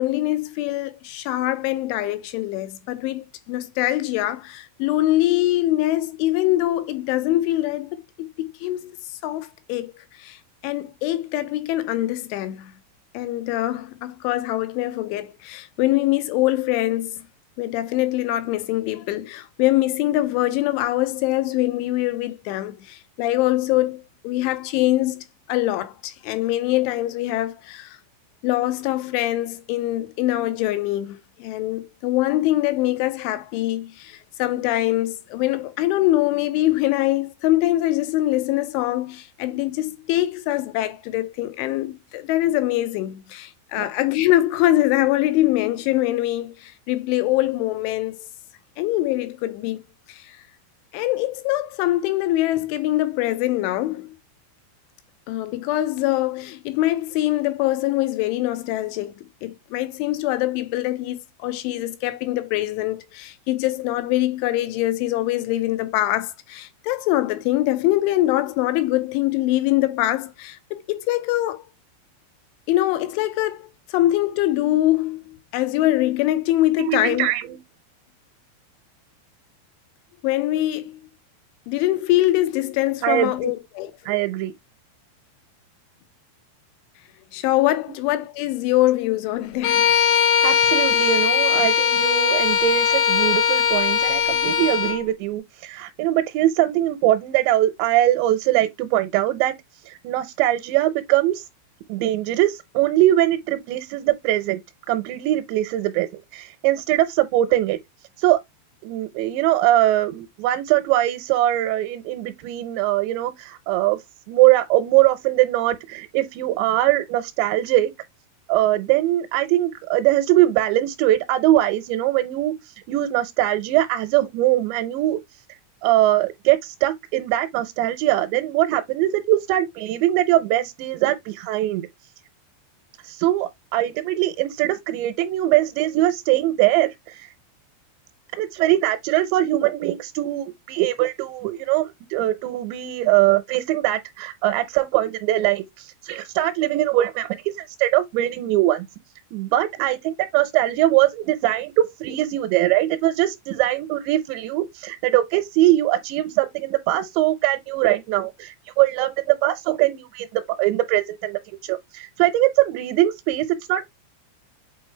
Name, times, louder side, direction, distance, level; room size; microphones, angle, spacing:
voice 1, 0.0-9.0 9.2-12.7 13.1-17.2 17.6-28.0 28.4-48.3 48.8-49.8 50.1-50.4 50.9-54.1 55.3-71.6 72.7-77.3 80.2-81.0 81.7-83.9 87.3-89.9, left 16 dB, 90° left, 3.3 m, -23 dB
voice 2, 76.8-77.6 83.0-83.5 84.1-84.5 90.4-99.5 99.9-101.4 101.9-104.6 104.9-107.8 108.2-108.4 108.8-114.0 114.3-117.9 118.5-122.5 122.9-125.2 125.8-131.9 133.1-137.3 138.4-148.9 149.3-163.8, right 15 dB, 80° right, 2.8 m, -21 dB
Bowed string instrument, 89.6-95.0, left 7 dB, 70° left, 1.9 m, -19 dB
8.1 x 4.3 x 3.3 m
omnidirectional pair, 5.4 m